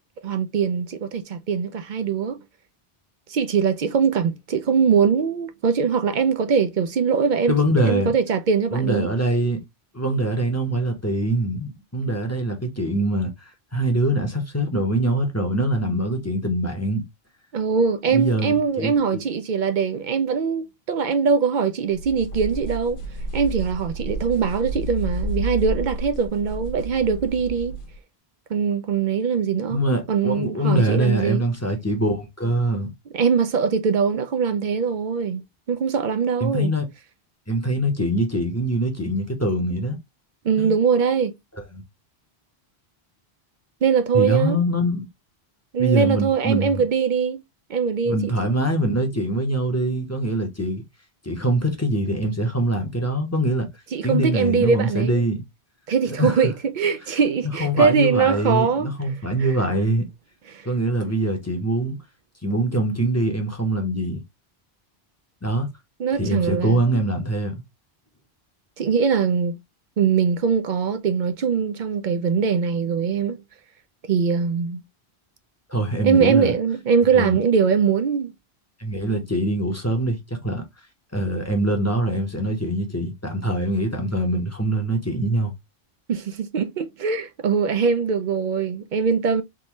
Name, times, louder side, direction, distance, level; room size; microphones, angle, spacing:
voice 1, 0.2-2.4 3.3-7.5 7.8-9.1 17.5-23.0 23.3-27.8 28.5-29.8 30.1-31.4 33.1-36.7 40.4-41.3 43.8-44.6 45.7-47.4 47.7-48.5 53.9-55.2 55.9-58.9 59.4-59.5 60.5-60.7 66.0-66.8 68.8-69.6 70.0-73.4 74.1-74.8 76.0-78.3 86.1-89.4, right 6 dB, 60° right, 0.6 m, -22 dB
voice 2, 7.5-8.1 8.7-9.6 9.9-17.0 18.0-19.2 29.7-32.9 36.4-36.8 37.5-40.0 40.6-40.7 41.7-41.8 44.1-45.1 45.8-46.8 48.1-50.8 51.2-53.7 54.0-55.4 56.1-56.5 57.6-60.1 60.6-62.0 62.4-64.2 65.4-65.7 66.2-67.6 75.7-76.5 77.1-77.4 78.8-80.6 81.1-85.5, right 1 dB, 15° left, 0.8 m, -23 dB
sound 1, 22.0-28.0, right 1 dB, 60° left, 0.8 m, -30 dB
3.7 x 2.6 x 3.0 m
omnidirectional pair, 1.0 m